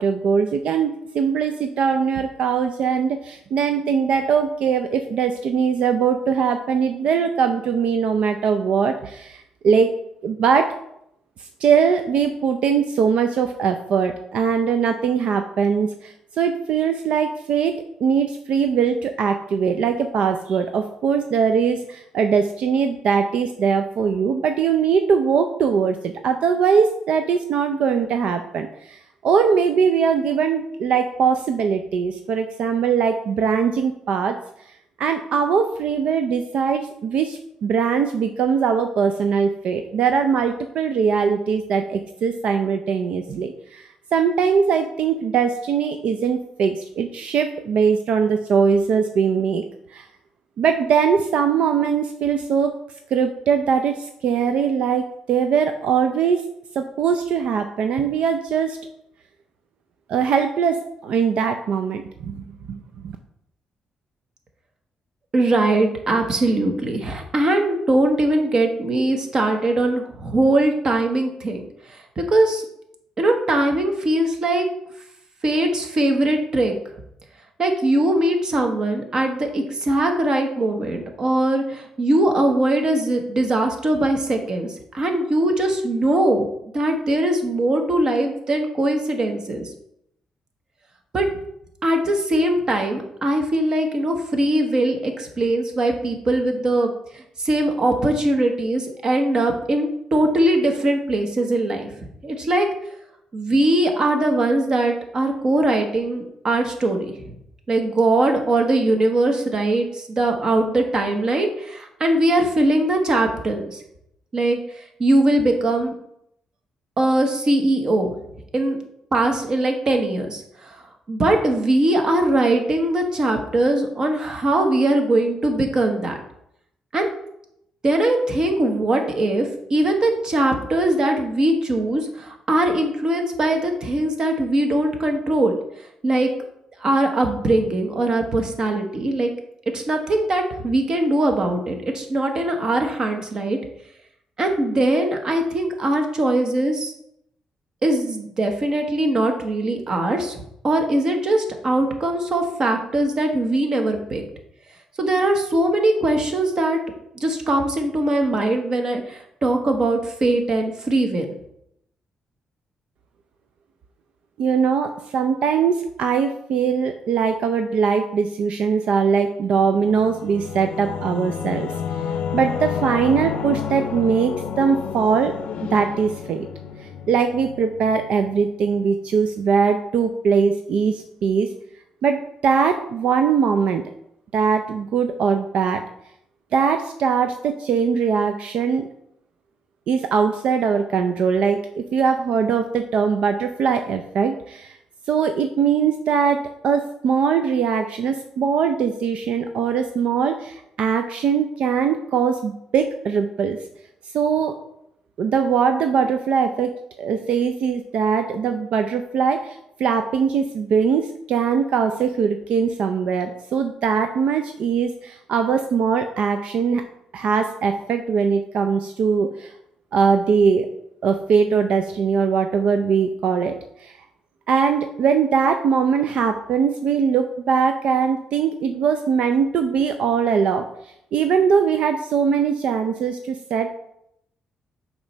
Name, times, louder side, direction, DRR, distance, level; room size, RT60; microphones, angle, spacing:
voice 1, 0.0-9.9 10.2-10.7 11.6-34.3 35.0-49.6 49.9-50.1 50.6-52.7 53.1-56.4 56.8-58.8 60.1-62.8 63.0-63.1 164.4-171.7 172.3-175.3 175.7-176.5 177.1-181.5 182.0-183.8 184.3-185.8 186.5-188.9 189.9-194.8 195.1-203.6 204.1-204.5 205.2-206.7 207.0-216.8 217.1-219.5 219.9-220.7 221.0-223.5 223.8-223.9 224.5-230.6 231.1-233.8, right 6 dB, 70° right, 6 dB, 0.4 m, -21 dB
voice 2, 65.3-72.6 73.2-74.7 75.4-76.7 77.6-84.7 84.9-86.5 86.7-89.7 91.1-91.3 91.8-102.7 103.3-107.3 107.7-113.8 114.3-114.6 115.0-115.9 117.0-118.1 118.5-118.8 119.1-120.8 121.1-126.2 126.9-127.1 127.8-135.5 136.0-136.3 136.8-139.3 139.7-143.6 144.4-146.9 147.8-154.3 155.0-156.8 157.1-161.2, right 1 dB, 40° right, 4 dB, 1.0 m, -21 dB
Singing / Musical instrument, 169.7-178.9, left 7 dB, 75° left, 0.5 m, -30 dB
7.3 x 3.0 x 5.4 m, 0.77 s
cardioid pair, 125°, 2 cm